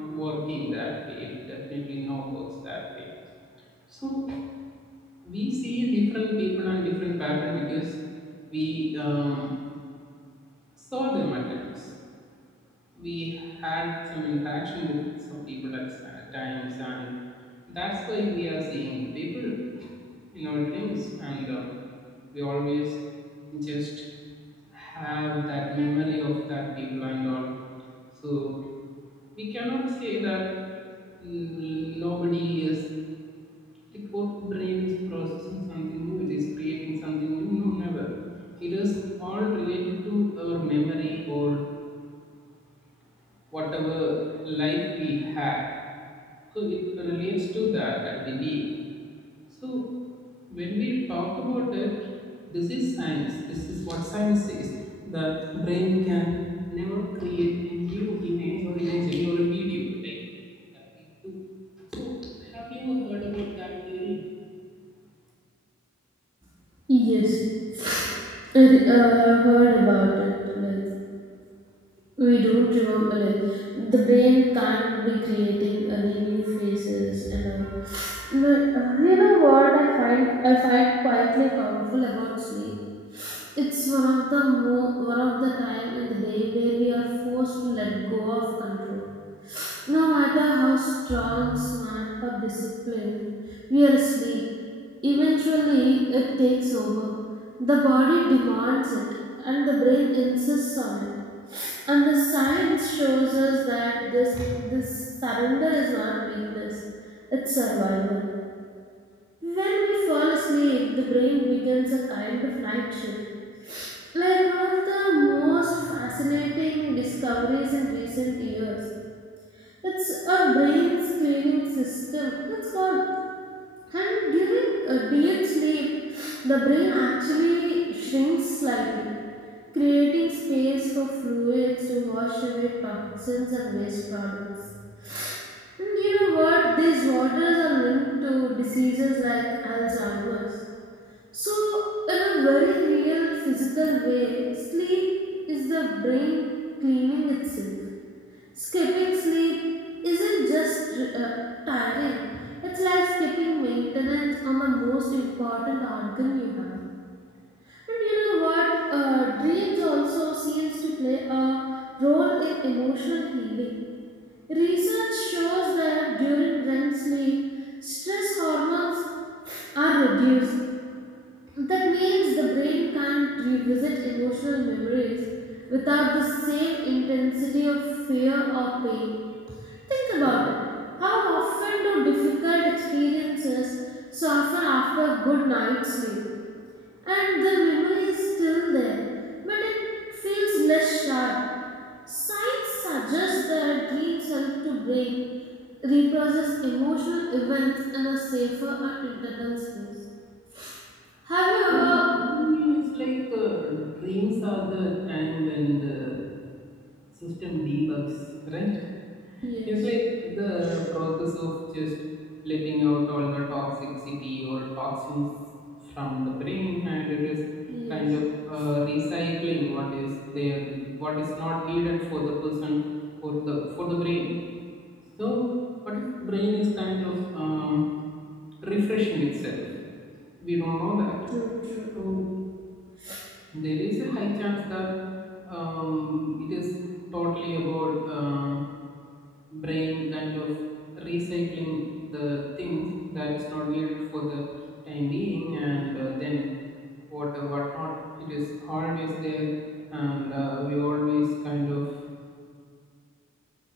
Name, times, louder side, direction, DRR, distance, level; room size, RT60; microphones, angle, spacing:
voice 1, 0.1-3.1 3.9-4.4 5.2-7.9 8.5-9.5 10.9-11.9 12.9-15.0 15.3-17.1 17.7-19.9 20.3-21.7 22.3-22.9 23.5-24.0 24.7-27.5 28.2-28.6 29.3-30.5 31.2-32.8 33.9-38.1 38.6-41.6 43.5-45.7 46.5-48.7 49.6-49.8 50.5-51.9 52.5-60.2 60.7-61.4 61.9-64.3 180.2-180.5 201.7-201.9 202.3-206.3 207.2-208.2 208.4-208.9 209.3-211.9 212.4-215.3 215.9-217.4 217.9-222.8 223.2-224.3 225.2-225.5 225.8-227.9 228.6-229.7 230.4-231.2 231.9-232.2 233.5-234.9 235.5-236.7 237.1-238.6 239.5-240.5 240.9-244.4 244.9-246.5 247.1-247.9 248.2-249.5 249.9-251.8, left 1 dB, 5° right, -6 dB, 4.0 m, -29 dB
voice 2, 66.9-67.4 67.7-68.1 68.5-70.8 72.2-82.7 83.1-89.0 89.4-94.4 95.0-97.1 97.6-99.0 99.4-101.1 101.5-106.7 107.3-108.3 109.4-113.2 113.6-118.8 119.8-123.0 123.9-129.1 129.7-134.4 135.0-135.3 135.8-140.6 141.3-144.4 144.7-145.0 145.5-146.5 146.8-147.7 148.6-149.6 150.0-151.3 151.7-152.2 152.6-156.8 157.7-163.8 164.5-169.0 169.4-170.5 171.5-175.2 175.7-179.2 179.6-180.6 181.0-183.7 184.1-186.2 187.1-189.0 189.4-189.8 190.2-191.4 192.1-195.2 195.8-199.9 200.5-200.8 201.2-202.1 209.4-209.7 217.7-218.0 231.3-231.9 233.0-233.2, right 1 dB, 25° right, -5 dB, 1.6 m, -23 dB
11.5 x 8.6 x 8.0 m, 2.2 s
head